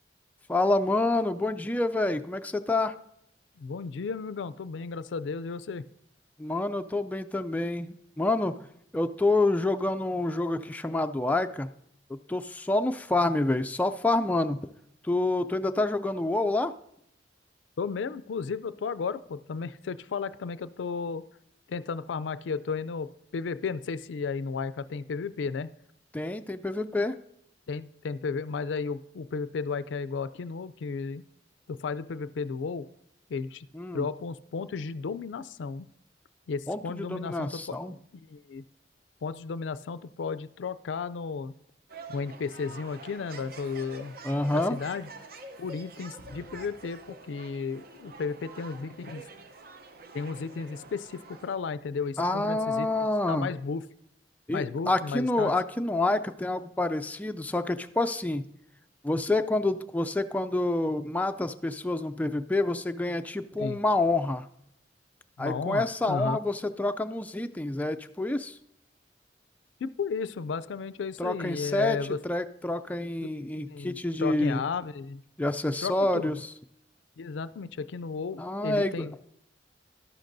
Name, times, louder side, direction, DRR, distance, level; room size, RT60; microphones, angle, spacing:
voice 1, 0.5-3.0 6.4-8.5 8.9-11.7 12.1-14.6 15.0-16.7 26.1-27.2 33.7-34.0 36.7-38.0 44.2-44.8 52.2-53.5 54.5-58.4 59.0-64.5 65.4-68.6 71.2-72.0 72.2-74.6 75.4-76.4 78.4-79.1, left 2 dB, 10° left, 8 dB, 0.3 m, -28 dB
voice 2, 3.6-5.9 17.8-21.2 21.7-25.7 27.7-31.2 31.7-32.9 33.3-33.7 33.9-35.9 36.5-38.6 39.2-41.5 42.1-44.2 44.5-45.1 45.6-49.2 50.1-53.8 54.5-55.5 63.6-63.8 65.4-66.4 69.8-72.2 73.2-73.3 73.7-75.2 75.8-76.3 77.2-79.2, left 5 dB, 90° left, 16 dB, 0.4 m, -34 dB
raw recital applause loudest, 41.9-51.6, right 3 dB, 55° right, 0.7 m, -47 dB
12.0 x 11.0 x 2.6 m, 0.75 s
head